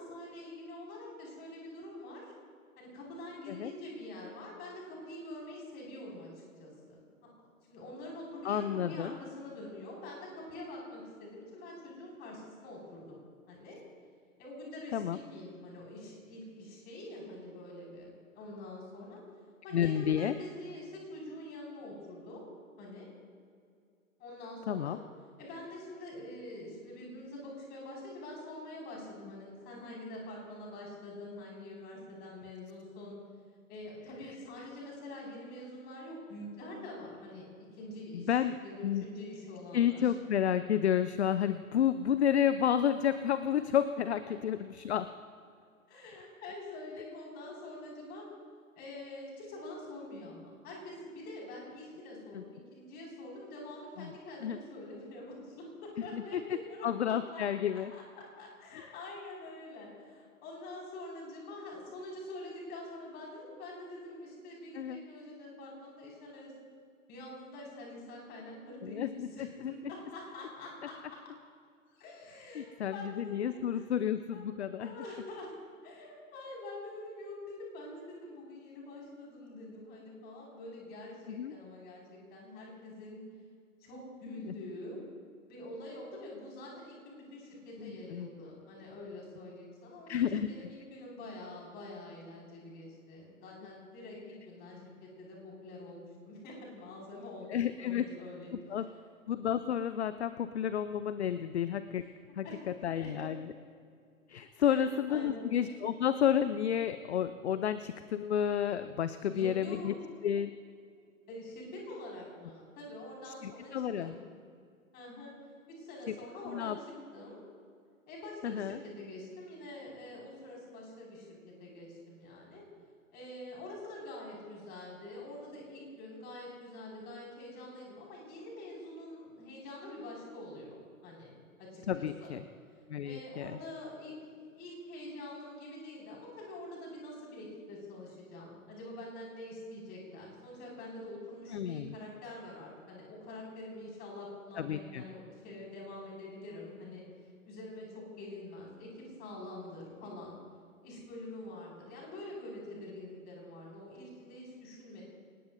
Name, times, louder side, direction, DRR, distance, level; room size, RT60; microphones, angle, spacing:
voice 1, 0.0-2.3 2.8-6.3 6.6-7.3 7.6-13.2 13.5-13.8 14.4-19.2 19.6-22.4 22.8-23.1 24.2-25.0 25.4-33.2 33.7-38.4 38.6-40.1 45.9-48.3 48.7-57.4 57.9-66.5 67.1-71.2 71.9-73.8 74.3-74.5 74.8-75.5 75.8-83.2 83.8-85.0 85.5-98.6 102.3-102.6 103.0-103.3 104.5-105.4 109.2-110.0 111.3-113.7 114.0-114.3 114.9-115.3 115.7-116.9 117.1-117.4 118.1-122.6 123.1-132.3 133.0-147.0 147.4-150.4 150.8-155.0, left 1 dB, 20° left, -3 dB, 5.5 m, -46 dB
voice 2, 8.4-9.1 14.9-15.2 19.7-20.3 24.7-25.0 38.1-38.6 38.8-39.0 39.7-45.1 47.0-47.1 52.3-52.4 54.0-54.1 54.4-54.6 56.1-56.4 56.8-57.9 58.7-58.9 64.7-65.0 68.8-69.3 72.5-74.9 81.3-81.6 87.8-88.3 90.1-90.5 97.5-98.1 98.7-98.8 99.3-102.0 102.4-103.5 104.3-109.9 110.2-110.5 113.4-114.1 116.1-116.2 116.5-116.8 118.4-118.8 131.9-132.4 132.9-133.6 141.5-142.0 144.6-145.0, left 9 dB, 50° left, 12 dB, 0.7 m, -31 dB
27.0 x 19.5 x 2.7 m, 2.2 s
figure-of-eight pair, 125°, 42 cm